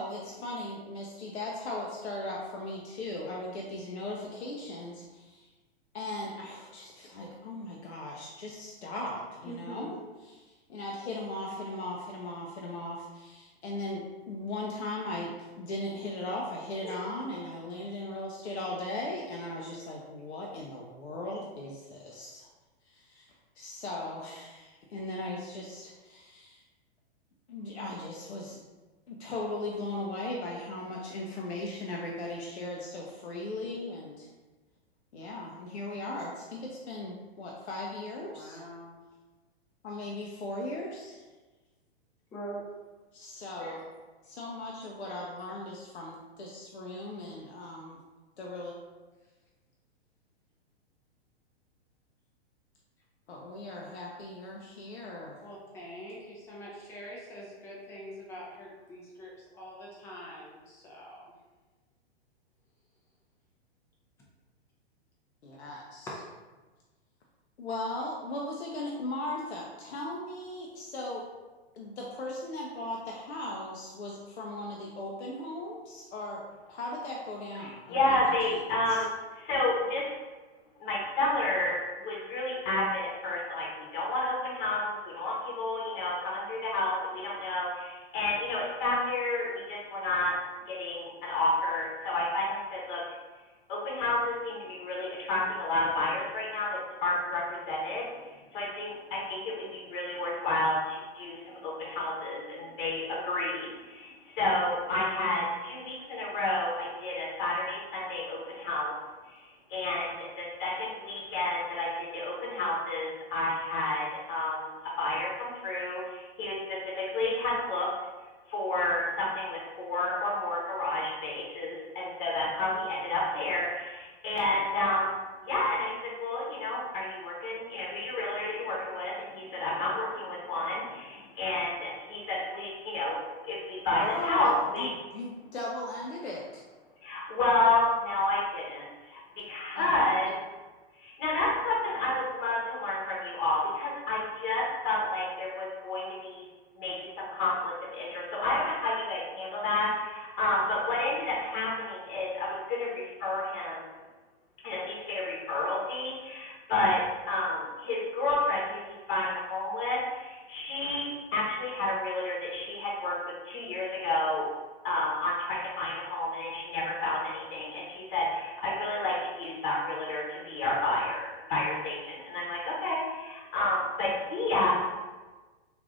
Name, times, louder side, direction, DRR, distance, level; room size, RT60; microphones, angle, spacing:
voice 1, 0.0-5.5 5.9-22.5 22.8-26.6 27.5-28.6 29.1-34.3 35.1-38.7 39.8-41.3 43.1-43.9 44.2-48.0 48.4-48.8 53.3-55.4 65.4-66.1 67.6-71.2 71.7-78.2 78.4-78.6 78.9-79.1 134.0-136.6 139.7-140.2, left 2 dB, 85° left, -2 dB, 0.6 m, -38 dB
voice 2, 9.4-10.0 16.8-17.0 38.3-38.9 42.3-42.7 43.4-43.8 55.4-61.3, equal, 10° left, -4 dB, 0.3 m, -44 dB
voice 3, 77.9-80.1 80.8-81.8 82.0-90.3 90.7-93.0 93.7-108.9 109.3-117.9 118.5-125.2 125.4-133.2 133.4-134.9 137.0-140.3 141.0-146.4 146.8-153.9 154.6-157.0 157.3-163.1 163.4-164.5 164.8-175.0, left 2 dB, 50° left, -4 dB, 0.9 m, -30 dB
3.4 x 2.5 x 2.4 m, 1.2 s
hypercardioid pair, 125°, 32 cm